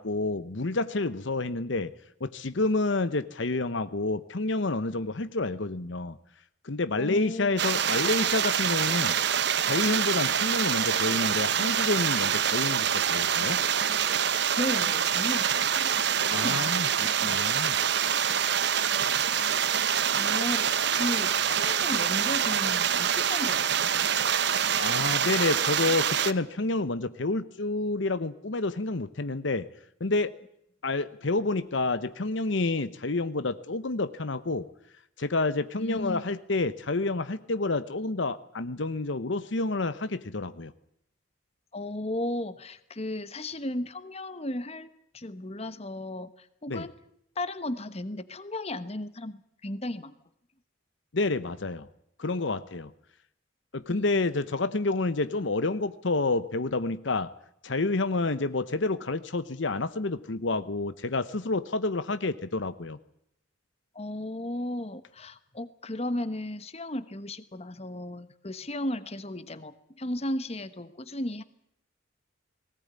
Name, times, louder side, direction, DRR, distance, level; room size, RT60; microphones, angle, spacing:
voice 1, 0.0-1.9 2.2-6.2 6.6-9.2 9.6-13.6 16.3-17.8 24.8-29.7 30.0-30.3 30.8-34.7 35.2-40.7 46.7-46.9 51.1-51.9 52.2-52.9 53.7-57.3 57.6-63.0, left 3 dB, 70° left, 13 dB, 0.9 m, -29 dB
voice 2, 7.0-7.6 14.6-17.1 19.9-24.1 35.7-36.2 41.7-46.9 47.4-50.1 53.9-54.2 63.9-71.4, left 1 dB, 30° left, 13 dB, 1.2 m, -35 dB
sound 1, 7.6-26.3, right 8 dB, 60° right, 0.9 m, -26 dB
20.0 x 18.0 x 9.6 m, 0.75 s
head